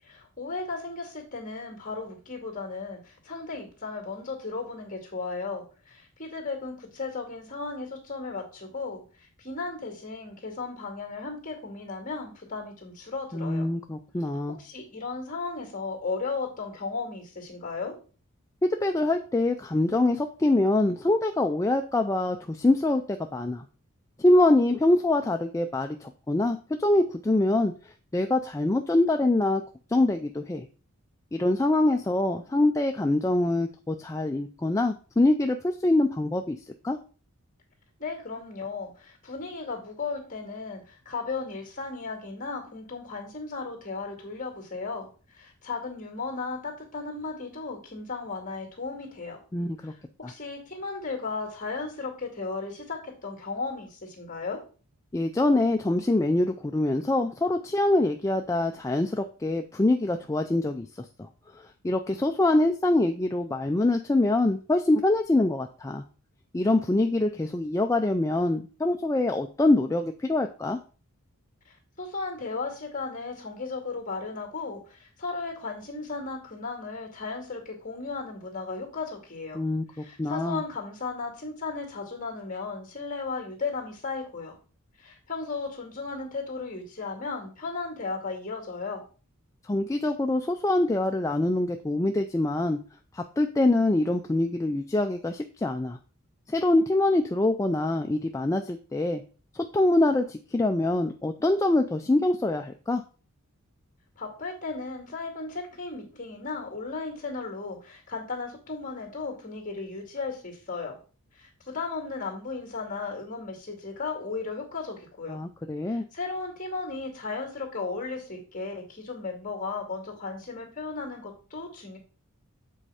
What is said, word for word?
오해가 생겼을 때는 바로 묻기보다는 상대 입장을 먼저 들어보는 게 좋아요. 피드백은 구체적인 상황에 초점을 맞추고 비난 대신 개선 방향을 함께 고민하면 부담이 좀 줄어들어요. 음, 그렇구나. 혹시 이런 상황에서 어려웠던 경험이 있으신가요? 피드백을 할 때 감정이 섞이면 상대가 오해할까 봐 조심스러울 때가 많아. 팀원이 평소와 다르게 말이 적거나 표정이 굳으면 내가 잘못 전달했나 걱정되기도 해. 이런 상황에서 상대의 감정을 더 잘 읽거나 분위기를 풀 수 있는 방법이 있을까? 네, 그럼요. 분위기가 무거울 때는 가벼운 일상 이야기나 공통 관심사로 대화를 돌려보세요. 작은 유머나 따뜻한 한마디도 긴장 완화에 도움이 돼요. 음, 그렇겠다. 혹시 팀원들과 자연스럽게 대화를 시작했던 경험이 있으신가요? 예전에 점심 메뉴를 고르면서 서로 취향을 얘기하다 자연스럽게 분위기가 좋아진 적이 있었어. 이렇게 소소한 일상 얘기로 말문을 트면 훨씬 편해지는 것 같아. 이런 분위기를 계속 이어가려면 평소에 어떤 노력이 필요할까? 소소한 대화 시간을 정기적으로 마련하고 서로의 관심사나 근황을 자연스럽게 공유하는 문화가 효과적이에요. 음, 그렇구나. 사소한 감사나 칭찬을 자주 나누면 신뢰와 유대감이 쌓이고요. 평소 존중하는 태도를 유지하면 편한 대화가 이어져요. 정기적으로 소소한 대화를 나누는 게 도움이 되지만 바쁠 때는 이런 분위기를 유지하기가 쉽지 않아. 새로운 팀원이 들어오거나 일이 많아질 때 소통 문화를 지키려면 어떤 점을 더 신경 써야 할까? 바쁠 때는 짧은 체크인 미팅이나 온라인 채널로 간단한 소통만 해도 분위기를 유지할 수 있어요. 부담 없는 안부 인사나 응원 메시지가 오히려 효과적이고요. 아, 그래. 새로운 팀원이 자연스럽게 어울릴 수 있게 기존 멤버가 먼저 관심을 표현하는 것도 중요해요.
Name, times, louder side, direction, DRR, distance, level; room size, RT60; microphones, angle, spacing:
voice 1, 0.0-13.7 14.5-17.9 38.0-49.4 49.8-54.6 71.7-79.6 79.9-84.5 85.0-89.0 104.2-111.0 111.3-115.4 115.9-122.0, left 4 dB, 35° left, 2 dB, 2.2 m, -35 dB
voice 2, 13.3-14.6 18.6-23.6 24.2-27.7 28.1-29.6 29.9-30.7 31.3-36.6 36.8-37.0 49.5-49.9 50.2-50.3 55.1-60.9 61.2-61.3 61.6-66.0 66.5-70.8 79.5-79.9 80.2-80.6 89.7-92.8 93.1-96.0 96.5-99.2 99.5-103.0 115.3-116.0, left 2 dB, 15° left, 5 dB, 0.3 m, -24 dB
7.7 x 4.3 x 4.9 m, 0.37 s
head